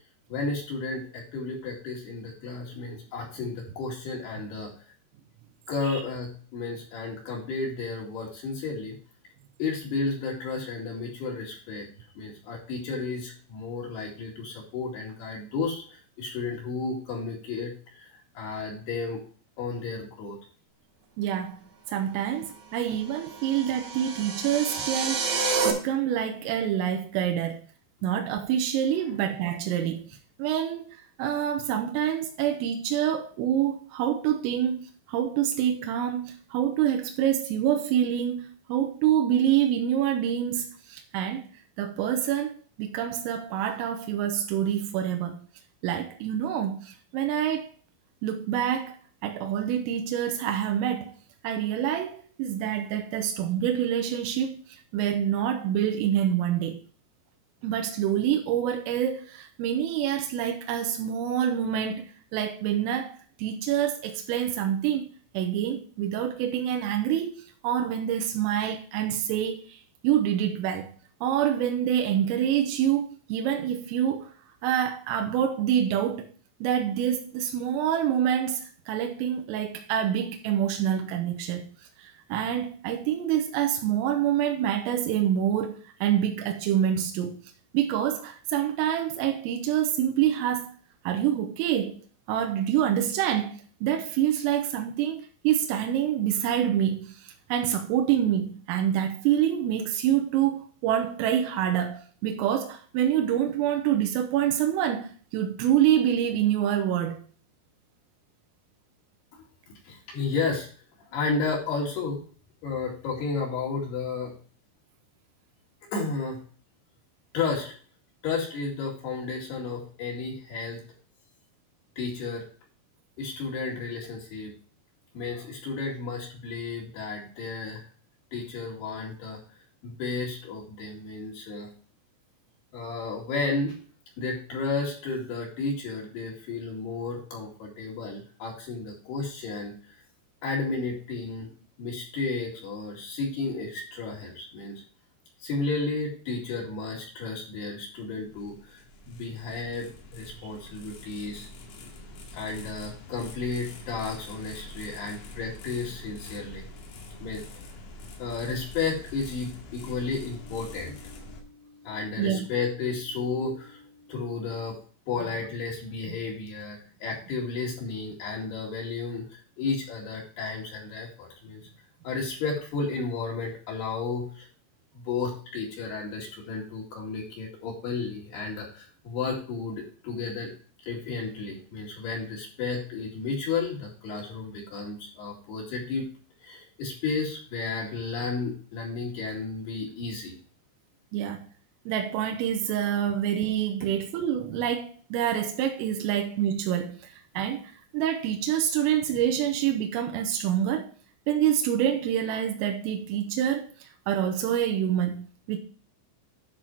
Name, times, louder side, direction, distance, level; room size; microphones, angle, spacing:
voice 1, 0.3-4.7 5.7-9.0 9.6-11.9 12.2-19.2 19.6-20.4 109.7-110.7 111.1-112.2 112.6-114.3 115.9-116.4 117.3-117.8 118.2-120.8 122.0-122.5 123.2-124.5 125.1-127.8 128.3-129.4 129.8-131.7 132.7-133.8 134.2-139.7 140.4-141.5 141.8-144.8 145.4-148.8 149.1-151.5 152.3-156.6 157.2-157.4 158.2-164.8 165.1-171.6 172.0-174.5 174.9-180.5 180.9-186.0 186.4-190.4, left 4 dB, 60° left, 3.9 m, -32 dB
voice 2, 21.2-27.6 28.0-34.8 35.1-45.4 45.8-47.7 48.2-51.1 51.4-56.8 57.6-62.1 62.3-65.1 65.4-70.9 71.2-74.3 74.6-76.3 76.6-81.7 82.0-90.7 91.1-92.0 92.3-107.2 150.4-150.5 162.2-162.5 166.1-166.2 191.1-191.5 191.9-200.9 201.3-205.6, right 10 dB, 85° right, 3.5 m, -27 dB
sound 1, 23.1-25.7, right 5 dB, 60° right, 2.6 m, -29 dB
sound 2, 148.0-161.4, left 2 dB, 85° left, 4.4 m, -45 dB
10.5 x 6.3 x 4.3 m
omnidirectional pair, 5.9 m